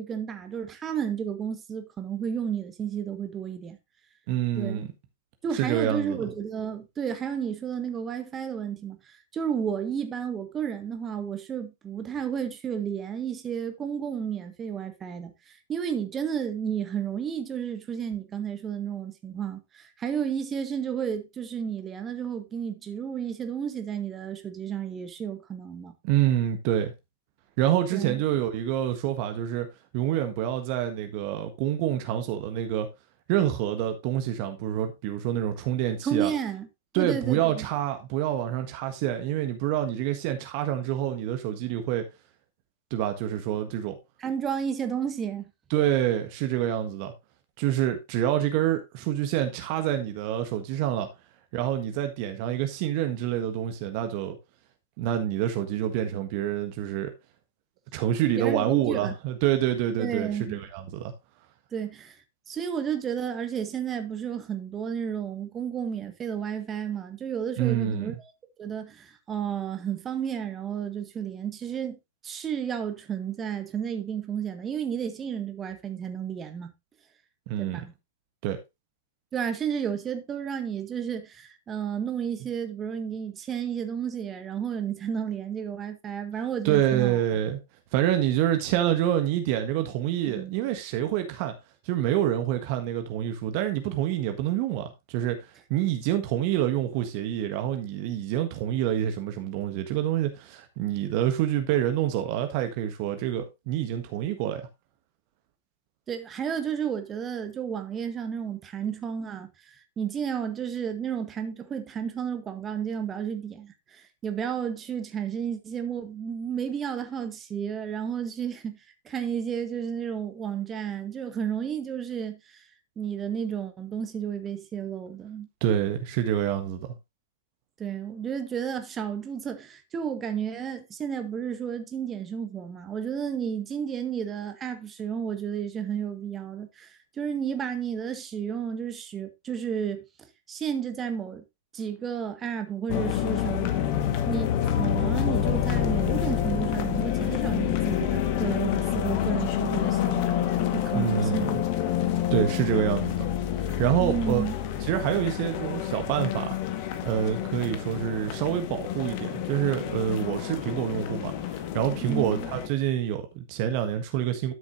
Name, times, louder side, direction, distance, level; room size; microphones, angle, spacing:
voice 1, 0.0-3.8 4.6-4.9 5.4-25.9 27.9-28.2 36.0-36.7 36.9-37.7 44.2-45.4 58.4-59.1 60.0-60.6 61.7-62.2 62.5-68.3 68.6-76.7 77.6-77.9 79.3-87.2 90.3-90.7 106.1-118.8 119.1-122.6 123.0-125.5 127.8-140.0 140.5-141.4 141.7-143.8 144.3-150.4 150.7-151.5 154.0-154.6 162.0-162.5, right 8 dB, 20° right, 1.7 m, -32 dB
voice 2, 4.3-4.8 5.5-6.2 26.0-26.9 27.6-29.7 29.9-32.9 33.3-36.3 36.9-42.1 42.9-44.0 45.7-47.1 47.6-51.1 51.5-54.4 55.0-57.1 57.9-61.1 67.6-68.1 77.5-77.8 78.4-78.6 86.6-87.6 87.9-91.5 91.8-104.7 125.6-126.9 150.9-151.6 152.3-153.3 153.6-154.4 154.8-156.5 157.0-164.5, right 11 dB, 45° right, 1.5 m, -27 dB
sound 1, 142.9-162.7, left 10 dB, 45° left, 1.7 m, -28 dB
12.5 x 7.1 x 2.6 m
figure-of-eight pair, 105°, 0 cm